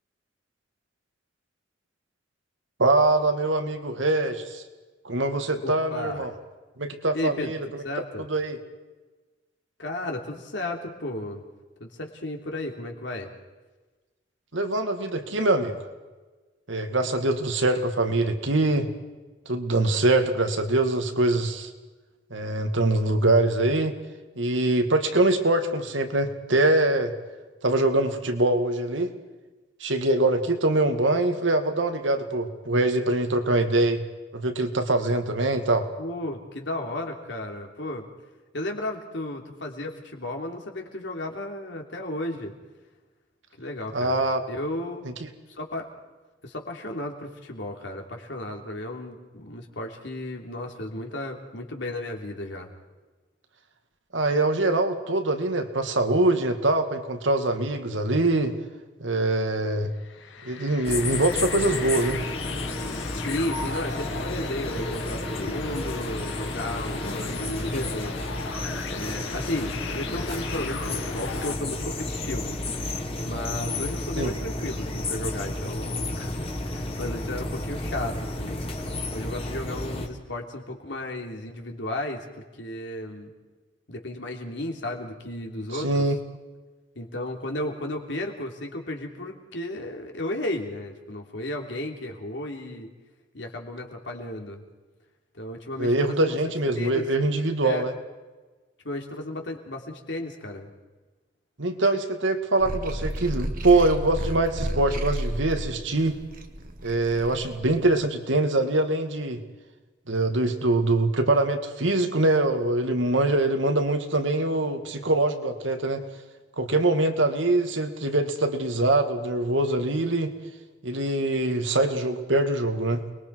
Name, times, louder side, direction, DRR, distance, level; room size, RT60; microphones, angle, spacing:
voice 1, 2.8-4.6 5.0-6.3 6.8-7.6 8.3-8.6 14.5-15.8 16.7-18.9 19.5-21.7 22.3-23.9 24.4-27.1 27.6-29.1 29.8-34.0 34.3-35.9 43.9-44.4 54.1-58.5 59.0-59.9 60.4-62.2 74.2-74.3 85.7-86.2 95.8-97.9 101.6-106.2 106.8-109.4 110.1-116.0 116.6-120.3 120.8-123.0, right 2 dB, 80° right, 6 dB, 2.1 m, -23 dB
voice 2, 5.6-6.3 7.1-8.3 9.8-11.4 11.8-13.3 36.0-38.1 38.5-42.5 43.6-44.2 44.5-45.0 45.5-45.9 46.4-52.7 63.1-68.4 68.9-72.5 73.2-78.6 79.1-82.3 82.6-83.3 83.9-86.0 86.9-92.9 93.3-94.6 95.3-96.4 96.7-97.1 97.6-97.8 98.8-100.7, left 1 dB, 70° left, 2 dB, 3.2 m, -34 dB
sound 1, 59.9-71.6, left 3 dB, 85° left, 2.1 m, -36 dB
sound 2, 60.9-80.1, left 2 dB, 30° left, 2.4 m, -32 dB
sound 3, 102.6-107.9, right 1 dB, 50° right, 1.9 m, -32 dB
30.0 x 21.5 x 4.7 m, 1.2 s
head